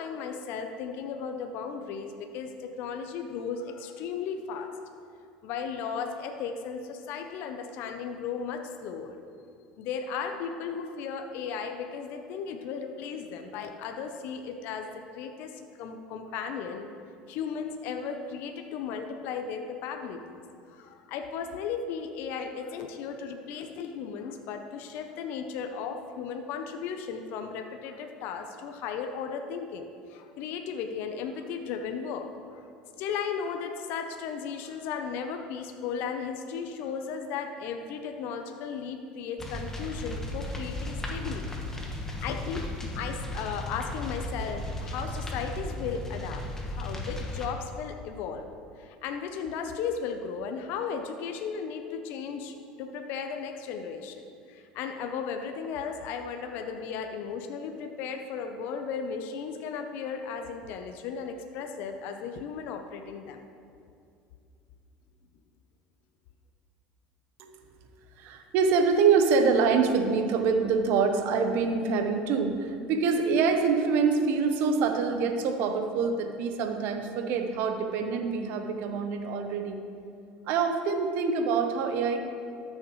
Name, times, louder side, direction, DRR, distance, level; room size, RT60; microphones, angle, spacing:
voice 1, 0.0-4.7 5.4-9.2 9.8-15.5 15.8-16.9 17.3-20.4 20.7-32.6 33.0-41.6 42.0-42.7 43.0-46.4 46.7-48.5 48.8-63.5, left 6 dB, 65° left, 6 dB, 0.6 m, -35 dB
sound 1, 39.4-47.5, left 1 dB, 10° left, 1.3 m, -35 dB
voice 2, 68.2-79.8 80.5-82.2, right 5 dB, 65° right, 6 dB, 0.9 m, -25 dB
13.0 x 6.4 x 3.1 m, 2.5 s
supercardioid pair, 100°, 4 cm